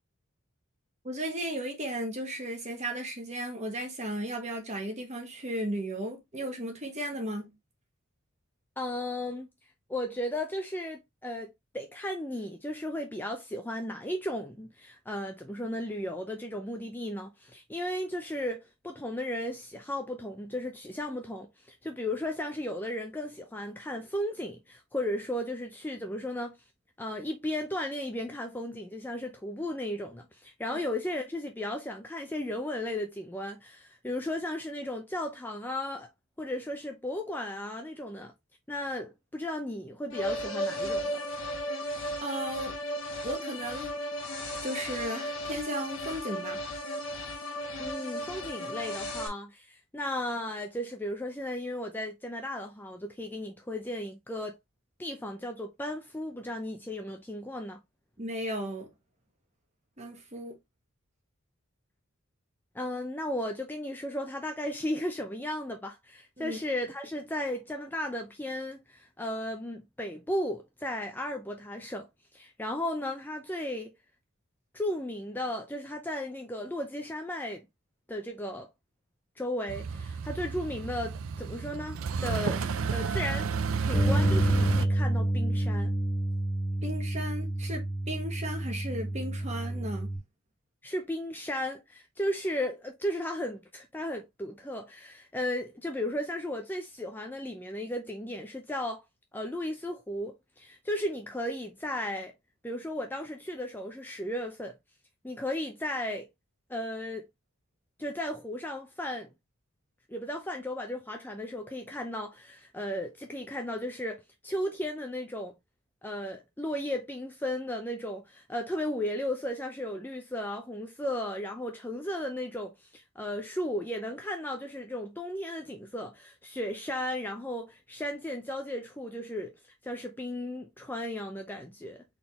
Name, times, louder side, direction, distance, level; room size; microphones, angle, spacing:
voice 1, 1.0-7.5 30.7-30.8 41.8-41.9 42.2-42.8 43.2-43.9 44.6-46.6 58.2-58.9 60.0-60.5 66.4-66.6 86.8-90.2, right 1 dB, 30° right, 1.3 m, -35 dB
voice 2, 8.8-9.5 9.9-26.6 27.0-36.1 36.4-38.3 38.7-41.2 47.8-54.6 55.0-57.8 62.7-72.1 72.3-73.9 74.7-77.6 78.1-78.7 79.4-82.6 82.9-83.5 83.9-85.9 90.8-99.0 99.3-102.3 102.6-104.8 105.2-106.3 106.7-107.3 108.0-109.3 110.1-115.5 116.0-129.5 129.8-132.0, left 1 dB, 10° left, 0.5 m, -35 dB
sound 1, 40.1-49.3, equal, 70° left, 1.2 m, -35 dB
sound 2, 79.7-84.9, right 5 dB, 70° right, 0.4 m, -31 dB
Bass guitar, 83.9-90.2, right 1 dB, 30° left, 1.4 m, -28 dB
4.1 x 3.6 x 2.9 m
head